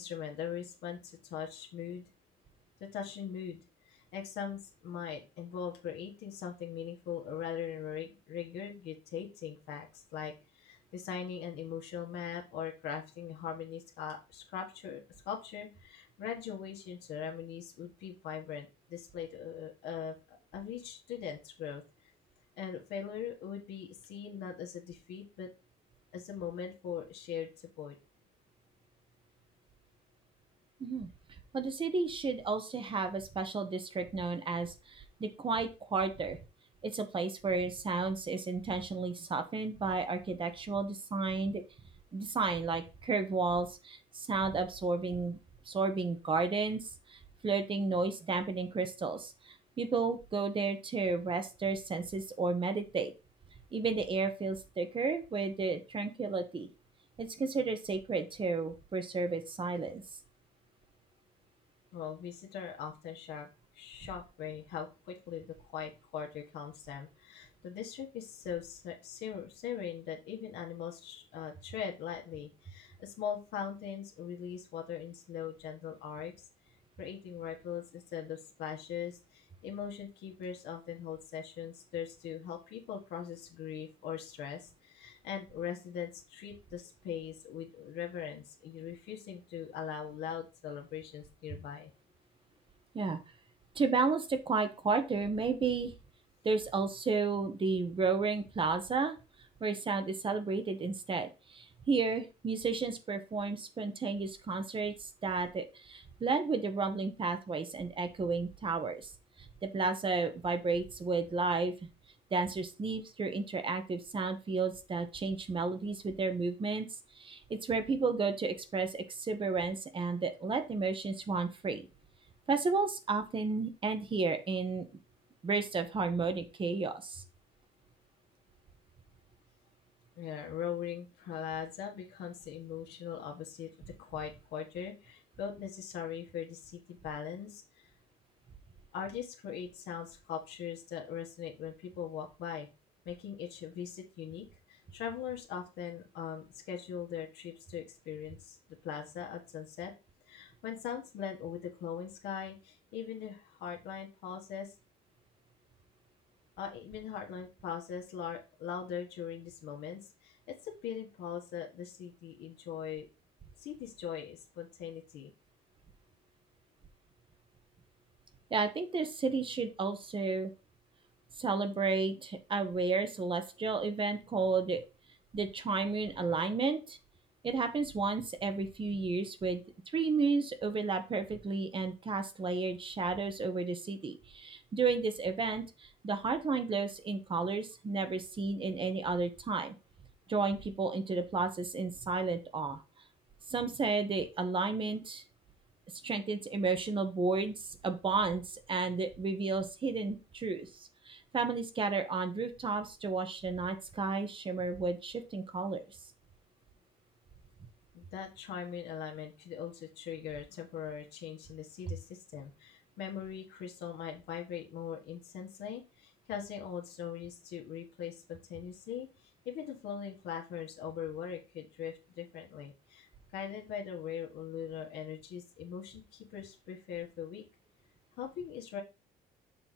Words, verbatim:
instrument that respond to touch mood to touch and mood. Exams might involve creating something meaningful rather than re- regurgitating facts, like designing an emotional map or crafting a harmony sca- sculpture. Sculpture. Graduation ceremonies would be vibrant display to, uh, uh, of each student's growth, and failure would be seen not as a defeat but as a moment for shared support. Mhm. Well, the city should also have a special district known as the Quiet Quarter. It's a place where sounds is intentionally softened by architectural design, design like curved walls, sound absorbing absorbing gardens, floating noise dampening crystals. People go there to rest their senses or meditate. Even the air feels thicker with the tranquility. It's considered sacred to preserve its silence. Well, visitors often shock, shocked by how quickly the quiet quarter calms them. The district is so se- ser- serene that even animals uh, tread lightly. Small fountains release water in slow, gentle arcs, creating ripples instead of splashes. Emotion keepers often hold sessions there to help people process grief or stress, and residents treat the space with reverence, refusing to allow loud celebrations nearby. Yeah. To balance the quiet quarter, maybe there's also the Roaring Plaza, where sound is celebrated instead. Here, musicians perform spontaneous concerts that blend with the rumbling pathways and echoing towers. The plaza vibrates with life. Dancers leap through interactive sound fields that change melodies with their movements. It's where people go to express exuberance and let emotions run free. Festivals often end here in bursts of harmonic chaos. Yeah, Roaring Plaza becomes the emotional opposite of the quiet quarter, both necessary for the city balance. Artists create sound sculptures that resonate when people walk by, making each visit unique. Travelers often um, schedule their trips to experience the plaza at sunset. When sounds blend with the glowing sky, even the heartline pauses, uh, even heartline pauses lar- louder during these moments. It's a beating pulse that the city enjoy, city's joy is spontaneity. Yeah, I think the city should also celebrate a rare celestial event called the Trimoon Alignment. It happens once every few years with three moons overlap perfectly and cast layered shadows over the city. During this event, the heartline glows in colors never seen in any other time, drawing people into the plazas in silent awe. Some say the alignment strengthens emotional boards, uh, bonds, and reveals hidden truths. Families gather on rooftops to watch the night sky shimmer with shifting colors. That trimming alignment could also trigger a temporary change in the city system. Memory crystal might vibrate more intensely, causing old stories to replay spontaneously. Even the floating platforms over water could drift differently. Guided by the rare lunar energies, emotion keepers prepare for week. Helping is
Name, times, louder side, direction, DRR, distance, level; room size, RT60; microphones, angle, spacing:
voice 1, 0.0-2.1 2.8-21.8 22.6-25.5 26.1-27.5 27.8-28.0 61.9-76.3 77.0-91.9 130.2-137.6 138.9-142.7 143.0-148.6 148.8-149.9 150.3-154.7 156.6-163.1 163.6-165.3 207.9-219.1 219.4-223.1 223.3-227.4 228.2-228.8, left 8 dB, 80° left, 1 dB, 1.6 m, -41 dB
voice 2, 31.5-36.4 36.8-41.6 42.1-45.4 45.7-46.8 47.1-53.1 53.7-56.7 57.2-60.0 92.9-93.2 93.7-95.9 96.4-99.2 99.6-109.1 109.4-111.8 112.3-116.9 117.2-121.9 122.5-124.8 125.4-127.2 168.5-170.5 171.4-174.8 175.3-177.0 177.4-179.6 179.9-189.7 190.3-192.8 193.5-195.2 196.0-200.7 201.1-205.8, right 4 dB, 30° right, 9 dB, 1.1 m, -32 dB
6.9 x 3.4 x 5.7 m, 0.29 s
cardioid pair, 110°, 17 cm